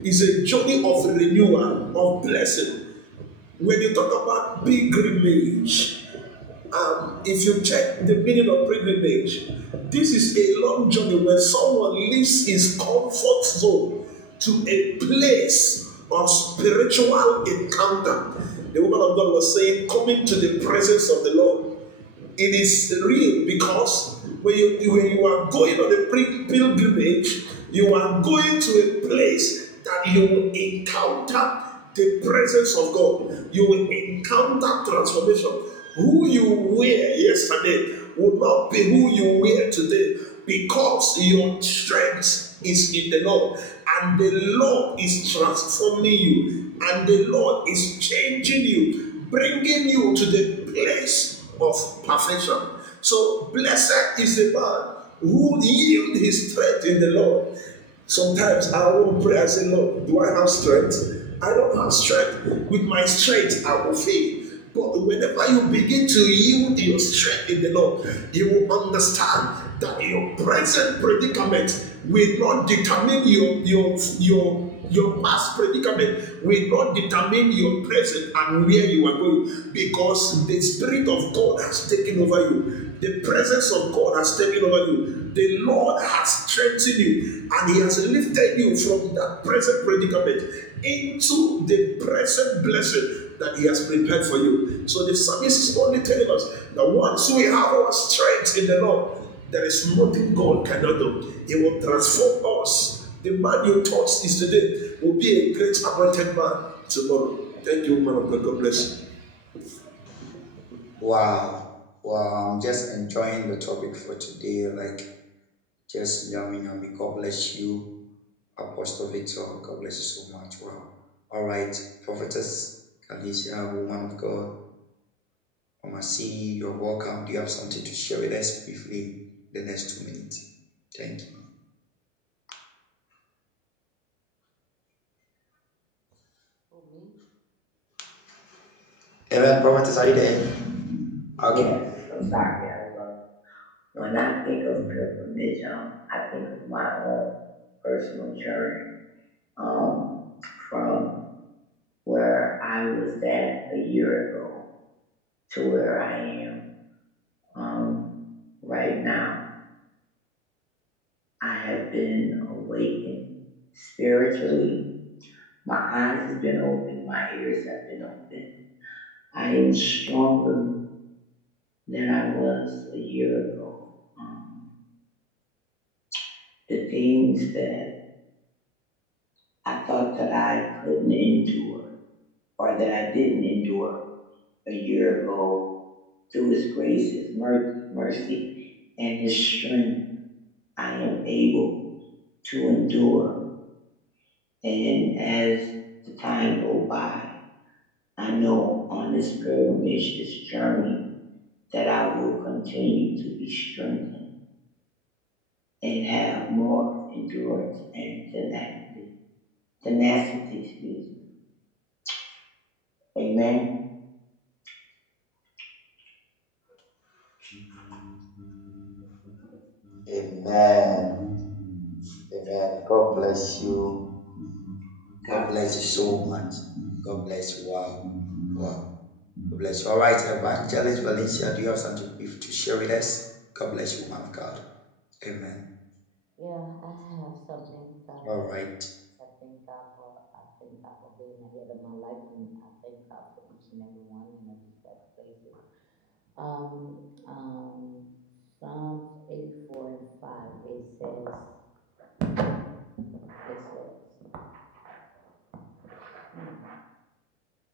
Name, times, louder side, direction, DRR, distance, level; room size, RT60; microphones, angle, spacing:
voice 1, 0.0-2.8 3.6-21.7 22.2-31.6 31.9-54.9 55.2-57.7 58.1-99.1 99.4-106.6 106.9-109.2 109.5-109.8 110.5-110.6 111.0-111.1, right 3 dB, 80° right, 4 dB, 0.6 m, -20 dB
voice 2, 111.0-111.6 112.0-114.9 115.9-117.8 118.6-120.8 121.3-121.8 122.1-122.7 123.1-124.5 125.8-129.1 129.5-130.4 130.9-131.2 139.3-140.6 141.4-141.5 144.0-144.1 220.1-221.1 222.3-223.9 225.3-226.4 227.1-227.9 228.6-228.7 229.6-233.2 233.6-234.6 235.2-235.6 238.2-238.7, left 1 dB, 85° left, 2 dB, 0.8 m, -26 dB
voice 3, 136.7-137.1 236.4-238.5 239.2-242.5 242.8-243.2 243.7-245.3 246.4-248.1 248.6-251.4 252.0-252.4 253.2-253.9 254.4-255.3 255.8-256.8, right 5 dB, 40° right, 2 dB, 0.7 m, -40 dB
voice 4, 140.1-143.7 143.9-147.3 147.8-148.8 149.6-150.1 150.4-151.1 152.1-154.6 155.5-156.7 157.5-158.1 158.6-159.4 161.4-163.3 163.7-164.9 165.2-170.7 171.9-173.8 174.2-174.7 176.1-176.3 176.7-177.9 179.6-181.9 182.6-184.0 184.7-185.6 186.3-187.6 187.9-188.7 189.0-190.0 190.8-191.8 192.4-193.4 194.6-195.7 196.0-197.4 198.2-201.1 201.7-204.2 205.8-207.7 207.9-209.1 209.8-211.2 212.1-212.4 213.2-213.7 214.7-214.8 217.4-219.3 219.8-220.2 220.8-222.2 223.1-224.8 225.0-227.3 227.9-228.8 229.3-229.6 230.4-231.6, left 1 dB, 5° left, -5 dB, 0.3 m, -26 dB
5.0 x 2.1 x 2.6 m, 0.94 s
figure-of-eight pair, 95°, 38 cm